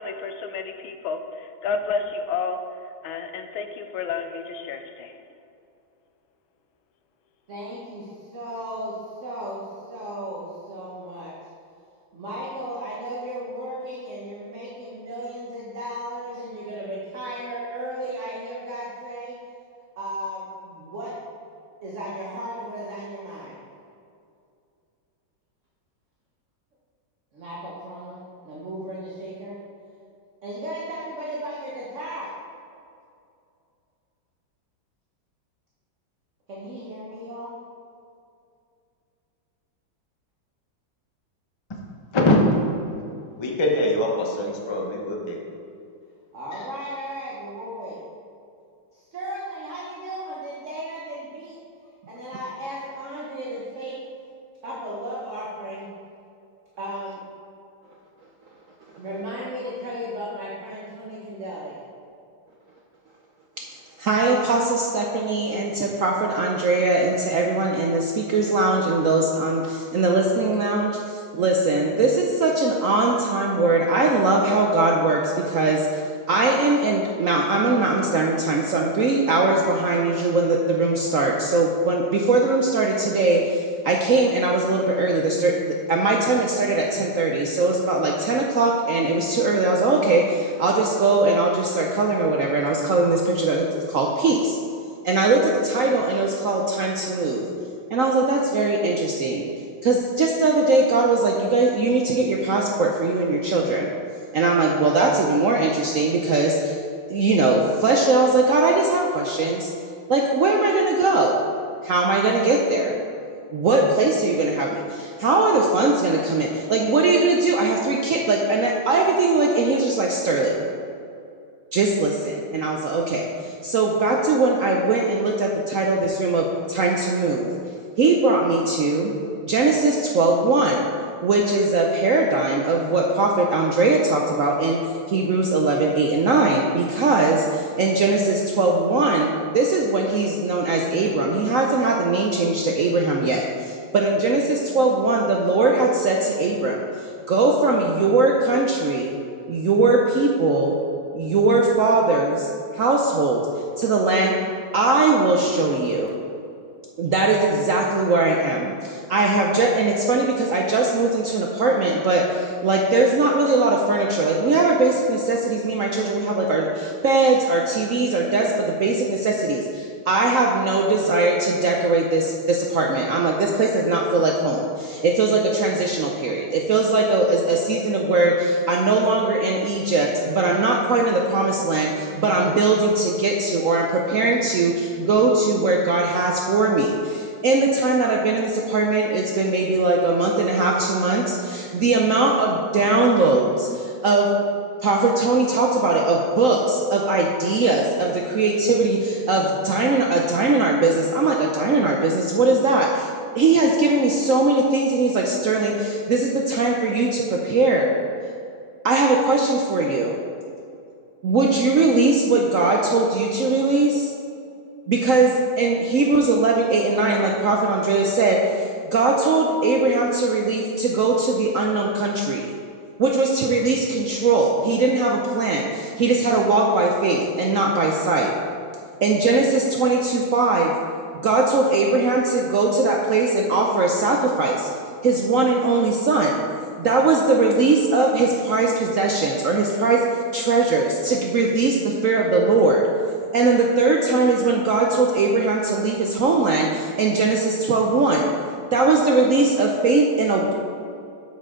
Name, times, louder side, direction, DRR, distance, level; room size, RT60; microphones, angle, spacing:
voice 1, 0.0-2.6 3.0-5.2, left 5 dB, 85° left, 7 dB, 1.4 m, -30 dB
voice 2, 7.5-11.3 12.1-19.3 20.0-21.1 21.8-23.6 27.3-29.6 30.4-32.4 36.5-37.6 46.3-48.0 48.9-51.6 52.1-54.0 54.6-55.9 56.8-57.2 58.9-61.8, right 1 dB, 40° right, -5 dB, 1.4 m, -35 dB
voice 3, 43.4-45.4, left 2 dB, 30° left, -1 dB, 0.5 m, -22 dB
voice 4, 64.0-76.0 76.3-94.6 95.0-97.4 97.9-99.5 99.8-103.9 104.3-106.8 107.1-109.7 110.1-111.4 111.8-113.0 113.5-120.6 121.7-127.5 128.0-129.1 129.4-130.8 131.2-146.8 147.3-149.1 149.5-150.8 151.1-153.4 153.8-154.3 154.7-156.2 157.0-194.3 194.8-207.9 208.8-210.2 211.2-214.1 214.9-222.5 223.0-228.3 229.0-230.7 231.2-234.7 235.0-236.4 236.8-242.8 243.3-248.3 248.7-250.5, right 3 dB, 80° right, 0 dB, 0.7 m, -20 dB
8.6 x 7.6 x 3.7 m, 2.4 s
omnidirectional pair, 2.2 m